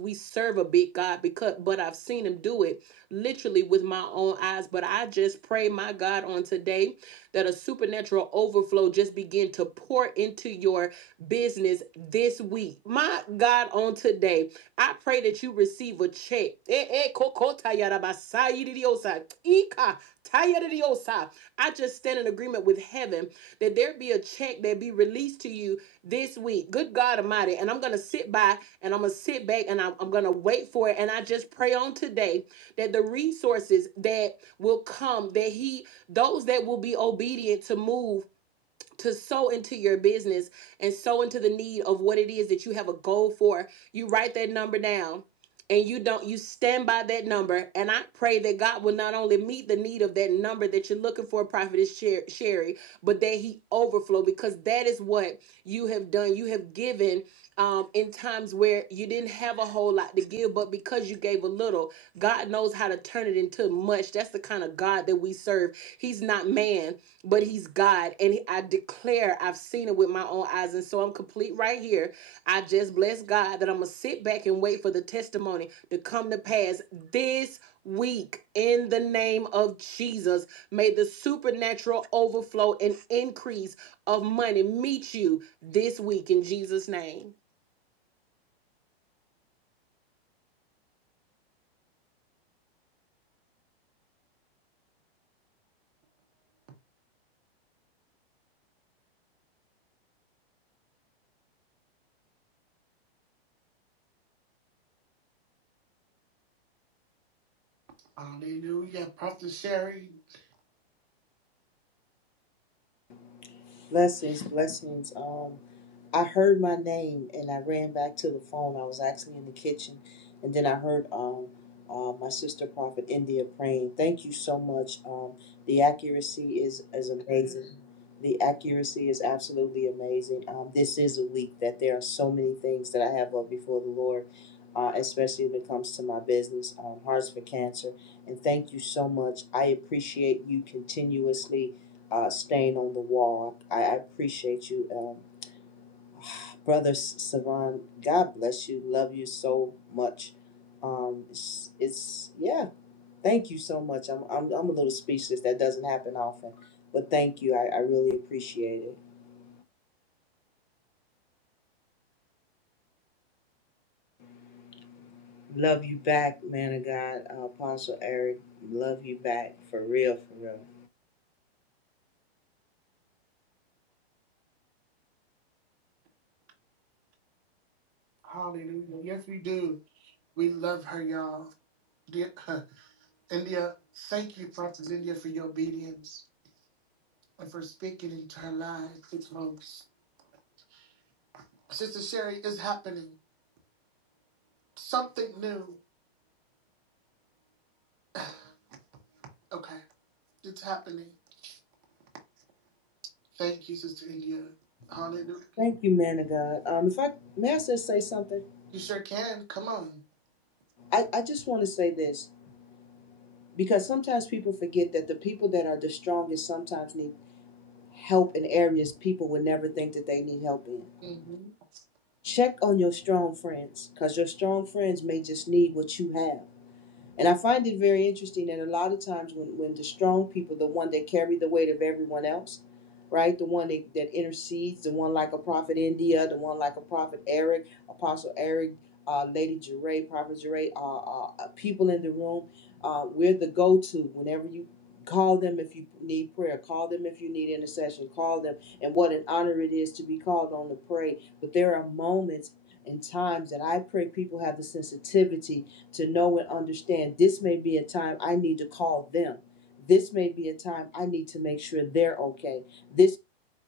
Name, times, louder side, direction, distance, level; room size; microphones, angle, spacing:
voice 1, 0.0-2.8 3.1-38.3 39.0-45.2 45.7-55.4 55.7-57.2 57.6-67.0 67.2-77.6 77.9-78.3 78.5-87.3, right 11 dB, 75° right, 0.6 m, -27 dB
voice 2, 108.2-110.4 178.2-181.5 182.1-182.9 183.3-186.2 187.4-189.8 190.7-190.9 191.3-191.4 191.7-193.1 194.8-195.8 198.1-198.5 199.5-199.8 200.4-201.1 201.4-201.6 203.3-204.5 204.9-205.7 208.7-210.0 221.0-221.5, right 6 dB, 20° right, 0.7 m, -35 dB
voice 3, 113.4-115.8 116.1-121.5 121.8-127.8 128.2-141.7 142.1-145.6 146.0-150.3 150.8-152.7 153.2-156.7 156.9-159.0 159.4-159.5 164.3-165.2 165.4-168.3 168.6-170.7 205.6-208.7 210.9-212.3 213.5-217.2 217.9-220.9 222.2-226.7 227.0-232.6 233.1-238.8 239.1-244.7 245.1-252.4 252.8-259.4 259.8-263.2, left 3 dB, 45° left, 0.7 m, -28 dB
4.3 x 2.4 x 3.8 m
hypercardioid pair, 165°, 32 cm